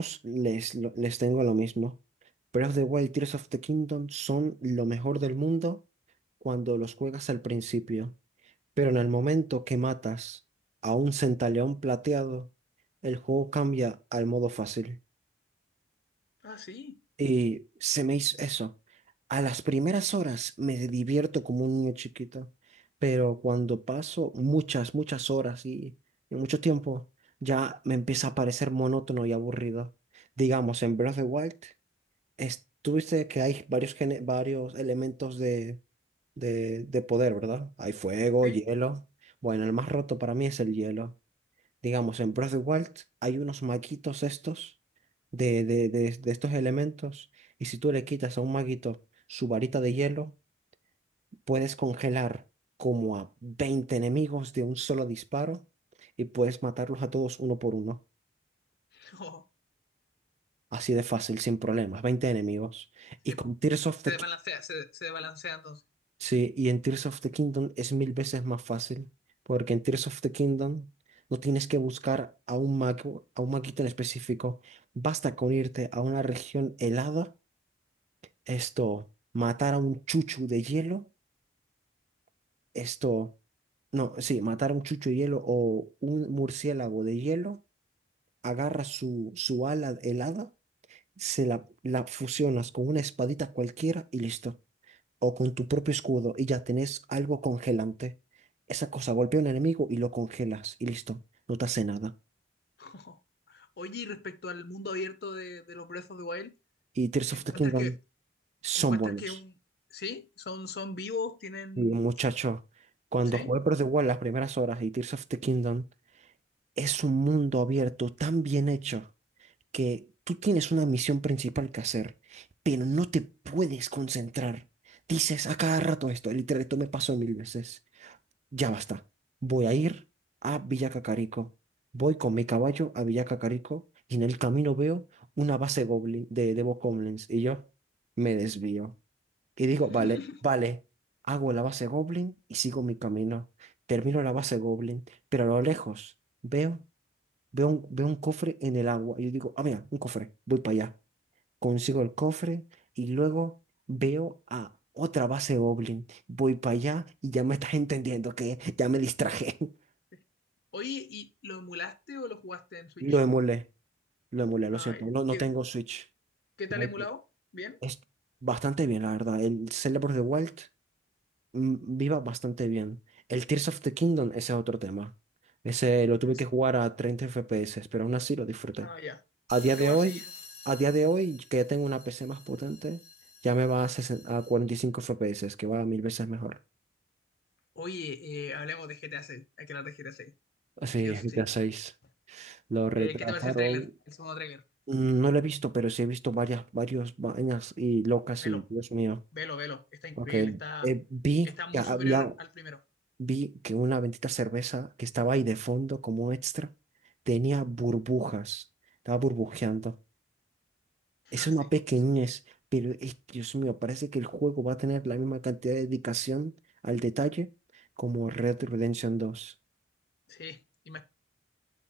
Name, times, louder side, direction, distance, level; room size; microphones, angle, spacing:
voice 1, 0.0-1.9 2.5-5.8 6.4-8.1 8.8-10.4 10.8-12.5 13.0-15.0 17.2-18.7 19.3-22.5 23.0-25.9 26.3-27.0 27.4-29.9 30.4-31.7 32.4-32.6 32.8-35.8 36.4-39.0 39.4-41.1 41.8-44.7 45.3-47.2 47.6-49.0 49.3-50.3 51.5-52.4 52.8-55.6 56.2-58.0 60.7-64.1 66.2-69.1 69.5-70.9 71.3-77.3 78.5-79.1 79.3-81.0 82.7-83.3 83.9-87.6 88.4-90.5 91.2-94.5 95.2-98.1 98.7-101.2 101.5-102.1 107.0-107.9 108.6-109.2 111.8-112.6 113.1-115.8 116.8-119.1 119.7-124.6 124.9-128.2 128.5-129.0 129.4-130.0 130.4-131.5 131.9-133.8 134.1-135.0 135.4-137.7 138.2-138.9 139.6-140.2 140.4-140.8 141.3-146.1 146.4-146.8 147.5-150.9 151.6-152.6 153.0-153.5 153.9-154.7 155.0-159.7 163.0-163.6 164.3-166.0 166.8-166.9 167.8-167.9 168.4-170.7 171.5-173.0 173.3-175.1 175.6-178.9 179.5-180.2 180.7-183.0 183.4-186.6 190.8-191.9 192.3-193.8 194.9-199.2 200.2-202.3 203.2-206.7 207.3-208.6 209.1-209.9 211.3-212.4 212.7-216.5 216.8-217.5 218.0-219.5, right 3 dB, 35° right, 0.4 m, -29 dB
voice 2, 16.4-17.0 18.4-18.5 38.4-38.6 58.9-59.4 63.3-63.5 64.1-65.8 102.8-103.2 103.5-106.5 107.3-107.9 108.7-109.5 109.9-112.0 113.3-113.5 139.9-140.4 160.7-163.2 164.7-165.0 165.3-165.5 166.6-167.2 167.5-167.8 176.2-176.4 178.8-179.2 179.7-180.2 187.8-190.3 191.0-191.5 192.9-194.6 198.4-198.6 199.3-200.9 201.6-202.8 211.3-211.7 220.3-221.0, left 4 dB, 60° left, 0.6 m, -38 dB
sound 1, 179.5-184.7, left 4 dB, 35° left, 1.5 m, -49 dB
11.0 x 4.3 x 2.2 m
head